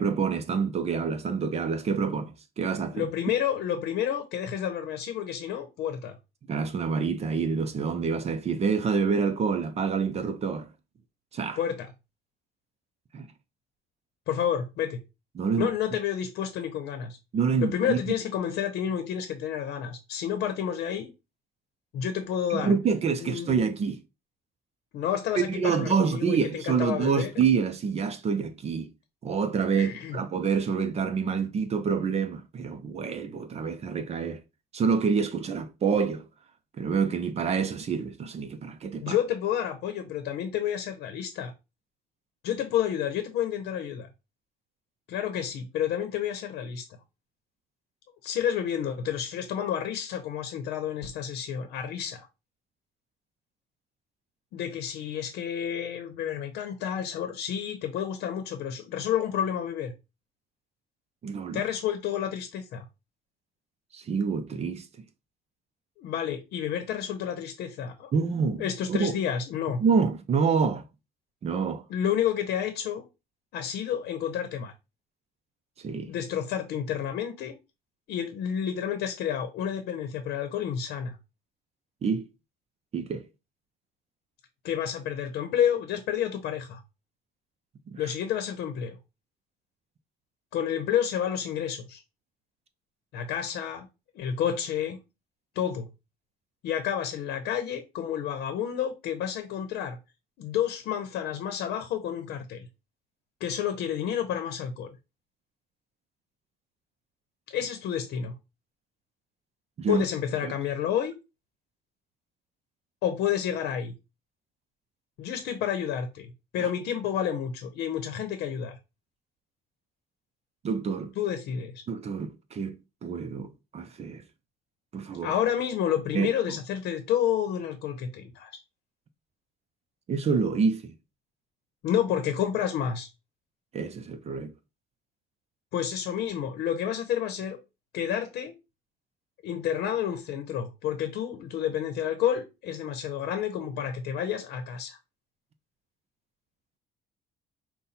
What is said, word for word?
propones? Tanto que hablas, tanto que hablas. ¿Qué propones? ¿Qué vas a hacer? Lo primero, lo primero, que dejes de hablarme así, porque si no, puerta. Sacarás una varita ahí de no sé dónde y vas a decir, deja de beber alcohol, apaga el interruptor. Chao. Puerta. Por favor, vete. No, lo... no, no te veo dispuesto ni con ganas. No lo, lo primero te tienes que convencer a ti mismo y tienes que tener ganas. Si no partimos de ahí, yo te puedo dar... ¿Por qué crees que estoy aquí? No estabas aquí para... dos días, solo dos beber. días y ya estoy aquí. Otra vez para poder solventar mi maldito problema. Pero vuelvo otra vez a recaer. Solo quería escuchar apoyo. Pero veo que ni para eso sirves. No sé ni que para qué te pasa. Yo te puedo dar apoyo, pero también te voy a ser realista. Yo te puedo ayudar, yo te puedo intentar ayudar. Claro que sí, pero también te voy a ser realista. Sigues bebiendo, te lo sigues tomando a risa como has entrado en esta sesión. A risa. De que si es que beber me encanta, el sabor... Sí, te puede gustar mucho, pero ¿resuelve algún problema beber? No, no. ¿Te ha resuelto la tristeza? Sigo triste. Vale, ¿y beber te ha resuelto la tristeza? No, ¿Estos no, tres días? No. No, no, no. Lo único que te ha hecho ha sido encontrarte mal. Sí. Destrozarte internamente y literalmente has creado una dependencia por el alcohol insana. ¿Y? ¿Y qué? Que vas a perder tu empleo, ya has perdido a tu pareja. Lo siguiente va a ser tu empleo. Con el empleo se van los ingresos. La casa, el coche... todo. Y acabas en la calle como el vagabundo que vas a encontrar dos manzanas más abajo con un cartel que solo quiere dinero para más alcohol. Ese es tu destino. Yo... Puedes empezar a cambiarlo hoy o puedes llegar ahí. Yo estoy para ayudarte, pero mi tiempo vale mucho y hay mucha gente que ayudar. Doctor. Tú decides. Doctor, ¿qué puedo hacer? Por favor. Ahora mismo lo primero, eh, deshacerte de todo el alcohol que tengas. Eso lo hice. No, porque compras más. Ese es el problema. Pues eso mismo. Lo que vas a hacer va a ser quedarte internado en un centro, porque tú, tu dependencia del alcohol es demasiado grande como para que te vayas a casa.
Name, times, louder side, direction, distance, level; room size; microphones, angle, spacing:
voice 1, 0.0-2.3 2.6-3.1 6.5-10.7 11.3-11.6 13.1-13.3 15.3-15.7 17.3-18.1 22.5-24.0 25.5-28.9 29.2-34.4 34.7-36.2 36.8-39.2 61.2-61.7 63.9-64.9 68.1-69.1 69.8-70.8 71.4-71.8 75.8-76.1 82.0-82.3 82.9-83.2 87.9-88.0 109.8-110.0 110.4-110.5 116.6-116.7 120.6-121.1 121.9-124.2 124.9-125.3 126.1-126.6 130.1-130.9 133.7-134.5, right 5 dB, 40° right, 0.6 m, -27 dB
voice 2, 2.9-6.2 11.6-11.9 14.3-15.0 15.6-17.2 17.6-21.1 21.9-22.7 23.2-23.5 24.9-27.3 29.8-30.2 39.0-41.5 42.4-44.1 45.1-46.9 48.2-52.3 54.5-59.9 61.5-62.9 66.0-68.1 68.6-69.8 71.9-73.0 73.5-74.7 76.1-77.5 78.1-81.2 84.6-86.8 88.0-89.0 90.5-92.0 93.1-93.9 94.1-95.0 95.5-95.9 96.6-100.0 100.4-102.7 103.4-104.9 107.5-108.3 109.9-111.1 113.0-113.9 115.2-118.8 121.2-121.8 125.2-128.6 131.8-133.1 135.7-137.6 137.9-138.5 139.4-145.0, left 9 dB, 80° left, 0.8 m, -30 dB
5.3 x 2.2 x 4.2 m
cardioid pair, 110°, 17 cm